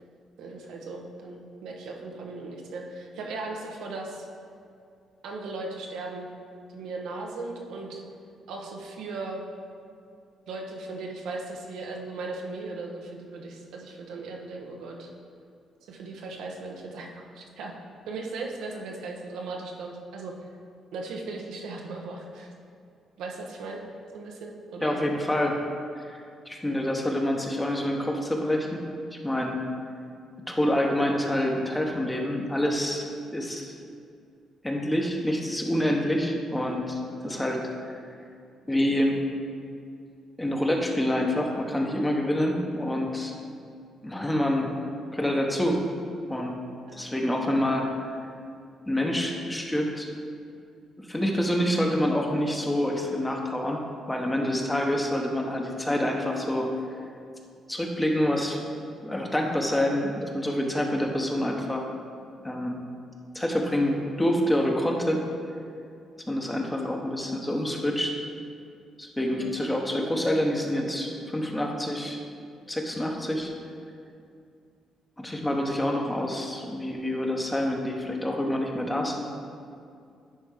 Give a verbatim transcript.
Ne, ist halt so. Dann merke ich auch in ein paar Minuten nichts mehr. Ich habe eher Angst davor, dass andere Leute sterben, die mir nah sind und auch so für Leute, von denen ich weiß, dass sie, also meine Familie oder so, für die würde ich, also ich würde dann eher denken, oh Gott, ist ja für die voll scheiße, wenn ich jetzt einfach sterbe. Für mich selbst wäre es jetzt gar nicht so dramatisch, glaube ich. Also, natürlich will ich nicht sterben, aber weißt du, was ich meine? So ein bisschen? Oder? Ja, auf jeden Fall. Ich finde, das sollte man sich auch nicht so in den Kopf zerbrechen. Ich meine, Tod allgemein ist halt ein Teil vom Leben. Alles ist endlich, nichts ist unendlich und das ist halt wie in Roulette-Spielen einfach. Man kann nicht immer gewinnen und man gehört halt dazu. Und deswegen, auch wenn mal ein Mensch stirbt, finde ich persönlich, sollte man auch nicht so extrem nachtrauern, weil am Ende des Tages sollte man halt die Zeit einfach so zurückblicken, was einfach dankbar sein, dass man so viel Zeit mit der Person einfach ähm, Zeit verbringen durfte oder konnte, dass man das einfach auch ein bisschen so umswitcht. Deswegen gibt es auch zwei Großeltern, die sind jetzt fünfundachtzig, sechsundachtzig. Natürlich malt man sich auch noch aus, wie, wie würde das sein, wenn die vielleicht auch irgendwann nicht mehr da sind.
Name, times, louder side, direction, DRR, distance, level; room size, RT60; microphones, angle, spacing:
voice 1, 0.4-4.2 5.2-6.3 6.7-8.0 8.5-9.4 10.5-15.1 15.8-17.7 18.1-20.3 20.9-22.5 23.2-23.8 24.1-25.0 37.2-37.5 46.9-47.1 69.3-69.6, right 3 dB, 85° right, 0 dB, 1.0 m, -37 dB
voice 2, 24.8-25.6 26.1-26.2 26.5-28.8 29.2-29.6 30.5-33.7 34.6-37.6 38.7-39.2 40.4-43.3 44.0-44.7 45.1-45.8 46.3-46.6 47.0-48.1 48.9-50.1 51.0-53.8 54.1-56.7 57.7-58.6 59.0-61.8 62.4-62.7 63.3-65.2 66.3-68.1 69.0-72.2 72.7-73.5 75.2-79.3, left 1 dB, 10° left, 1 dB, 1.0 m, -27 dB
10.0 x 3.5 x 4.9 m, 2.4 s
cardioid pair, 90°, 0 cm